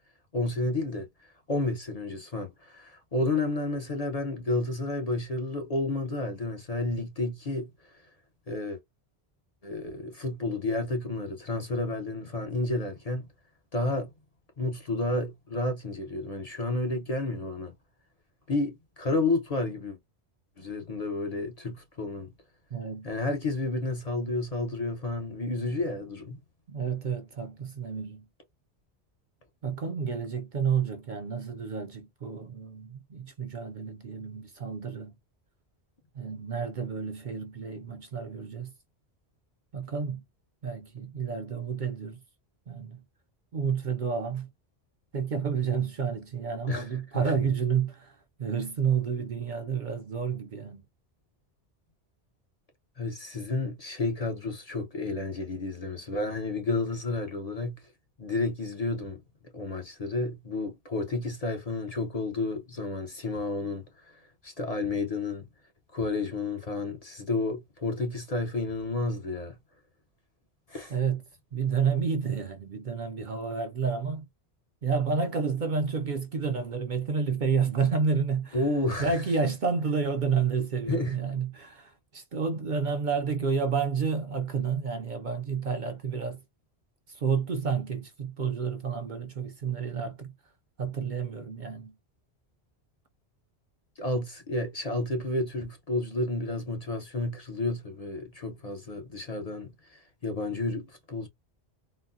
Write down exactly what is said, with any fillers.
on sene değil de on beş sene öncesi falan. O dönemler mesela ben Galatasaray başarılı olmadığı halde mesela ligdeki e, e, futbolu, diğer takımları, transfer haberlerini falan incelerken daha mutlu, daha rahat inceliyordum. Hani şu an öyle gelmiyor bana. Bir kara bulut var gibi üzerinde böyle Türk futbolunun. Evet. Yani herkes birbirine saldırıyor, saldırıyor falan. Bir üzücü ya durum. Evet evet haklısın Emir'ciğim. Bakalım gelecekte ne olacak yani nasıl düzelecek bu e, iç mücadele diyelim bir saldırı. E, Nerede böyle fair play maçlar göreceğiz? Bakalım. Belki ileride umut ediyoruz. Yani umut ve dua tek yapabileceğimiz şu an için yani ama bir para gücünün ve hırsın olduğu bir dünyada biraz zor gibi yani. Yani sizin şey kadrosu çok eğlenceliydi izlemesi. Ben hani bir Galatasaraylı olarak direkt izliyordum o maçları. Bu Portekiz tayfanın çok olduğu zaman Simao'nun, işte Almeida'nın, Quaresma'nın falan sizde o Portekiz tayfa inanılmazdı ya. Evet, bir dönem iyiydi yani. Bir dönem bir hava verdiler ama ya bana kalırsa ben çok eski dönemleri, Metin Ali Feyyaz dönemlerini Oo. belki yaştan dolayı o dönemleri seviyorum yani. İşte o dönemlerdeki o yabancı akını yani yabancı ithalatı biraz soğuttu sanki. Futbolcuları falan böyle çok isimleriyle artık hatırlayamıyorum yani. Alt, ya, şey, altyapı ve Türk futbolcuların biraz motivasyonu kırılıyor tabii. Çok fazla dışarıdan yabancı futbolcu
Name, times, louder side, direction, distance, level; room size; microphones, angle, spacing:
voice 1, 0.3-8.0 8.5-8.8 9.6-13.3 13.7-14.1 14.6-17.7 18.5-20.0 20.6-22.3 23.0-26.4 46.7-47.3 53.0-57.8 58.2-59.2 59.5-65.5 65.9-69.6 70.7-70.9 78.5-79.2 80.9-81.2 94.0-101.3, left 2 dB, 40° left, 0.7 m, -31 dB
voice 2, 22.7-23.1 26.7-28.3 29.6-35.1 36.1-38.7 39.7-40.2 40.6-42.2 42.7-43.0 43.5-44.5 45.1-50.9 70.9-71.2 71.5-74.3 74.8-78.7 79.0-86.4 87.1-90.3 90.8-91.9, right 6 dB, 55° right, 0.6 m, -30 dB
3.9 x 2.1 x 2.5 m
omnidirectional pair, 1.1 m